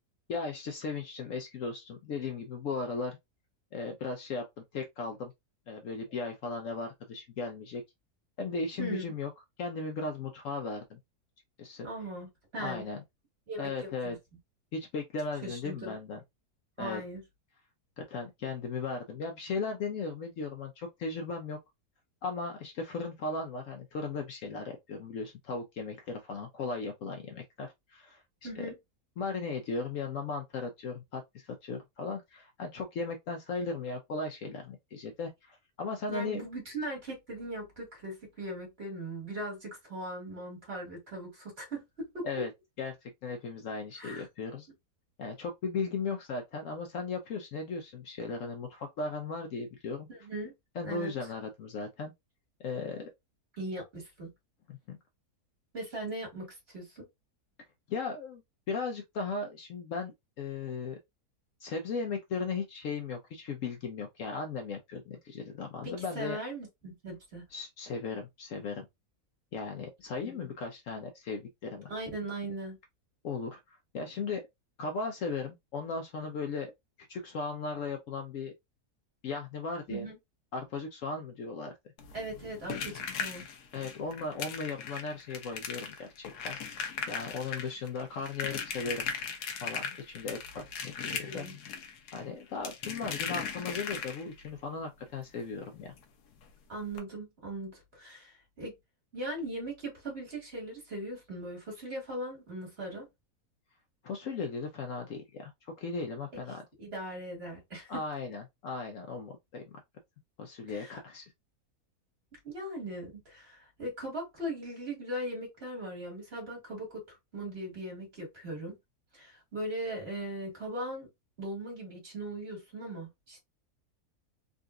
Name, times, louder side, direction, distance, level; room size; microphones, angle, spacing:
voice 1, 0.3-3.2 3.7-4.4 4.7-5.3 5.7-7.8 8.4-9.3 9.6-11.0 11.6-11.9 12.6-13.0 13.6-14.2 14.7-16.2 16.8-17.0 18.0-21.6 22.2-28.2 28.5-28.7 29.2-36.5 42.2-42.5 42.8-44.7 45.2-50.1 50.8-52.1 52.6-53.1 54.7-55.0 57.9-58.4 58.7-61.0 61.6-66.4 67.5-68.9 69.5-71.9 73.2-74.4 74.8-76.7 77.1-78.5 79.2-80.1 80.5-81.7 83.7-89.1 89.6-91.5 92.1-95.9 104.0-106.6 107.9-109.8 110.4-111.3, left 4 dB, 65° left, 0.9 m, -37 dB
voice 2, 8.8-9.1 11.8-12.8 13.5-13.7 14.0-14.2 15.4-15.9 16.8-17.2 28.4-28.7 36.1-42.2 44.0-44.3 50.1-50.5 50.8-51.1 53.6-54.3 55.7-57.1 65.8-67.4 70.2-70.5 71.9-72.8 79.9-80.2 82.1-83.5 91.1-91.5 96.7-98.7 99.1-103.1 106.3-106.4 106.8-108.0 110.7-110.9 112.4-118.8 119.1-121.1 121.4-123.4, right 1 dB, 40° right, 1.8 m, -39 dB
sound 1, 82.0-94.5 96.0-96.1 96.3-96.5 96.9-97.0, left 6 dB, 85° left, 1.3 m, -38 dB
3.7 x 2.4 x 2.4 m
omnidirectional pair, 1.6 m